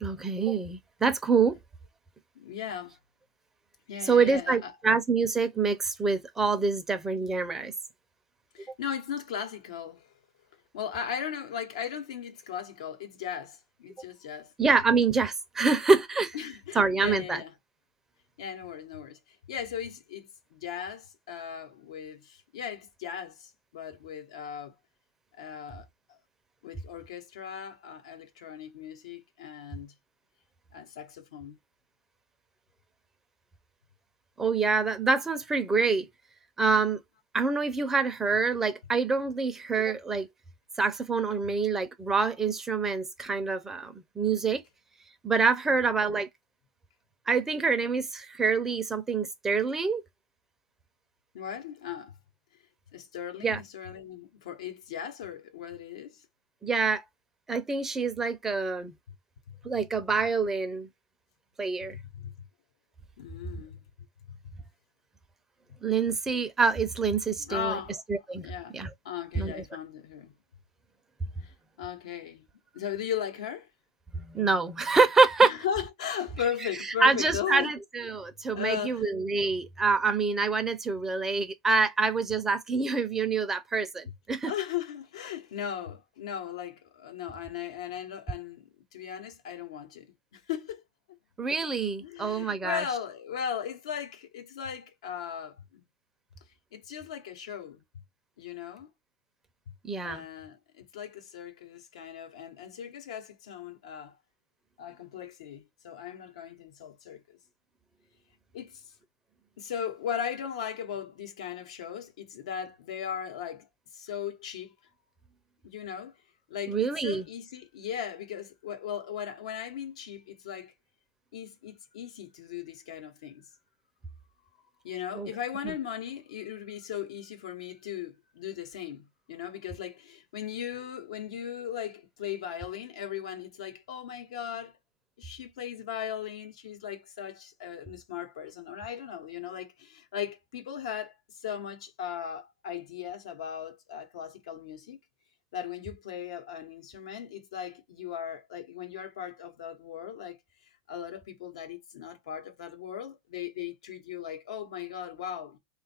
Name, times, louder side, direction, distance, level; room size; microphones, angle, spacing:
voice 1, 0.0-1.6 4.0-7.7 14.6-16.3 16.7-17.4 34.4-36.1 36.6-37.0 37.3-40.3 40.8-44.6 45.2-46.3 47.3-50.0 53.4-53.6 56.6-57.0 57.5-58.9 59.6-60.9 61.6-62.0 65.8-67.8 68.1-68.5 68.7-68.9 69.3-69.6 74.1-75.5 77.0-84.5 91.4-92.8 99.8-100.2 116.7-117.2 125.1-125.3 125.6-125.7, right 4 dB, 10° right, 0.6 m, -26 dB
voice 2, 2.3-3.0 3.9-4.7 8.5-10.1 10.7-14.5 16.3-17.5 18.4-19.2 19.5-24.7 25.4-26.2 26.6-29.9 30.7-31.6 45.6-45.9 51.3-52.1 52.9-56.2 59.1-59.2 59.5-59.9 61.9-62.3 63.2-63.8 64.3-64.5 67.4-68.0 68.3-68.8 69.0-70.3 71.4-72.5 72.7-73.7 75.4-77.8 78.5-79.1 84.1-84.2 84.4-90.8 92.0-95.9 96.7-98.0 98.4-98.9 99.7-99.8 100.0-104.2 104.8-107.4 108.5-108.8 109.6-113.7 113.9-114.7 115.6-116.2 116.5-120.7 121.3-123.5 124.8-134.7 135.2-145.0 145.5-150.4 150.9-155.6, left 9 dB, 75° left, 1.1 m, -37 dB
3.2 x 2.5 x 4.3 m
hypercardioid pair, 130°, 3 cm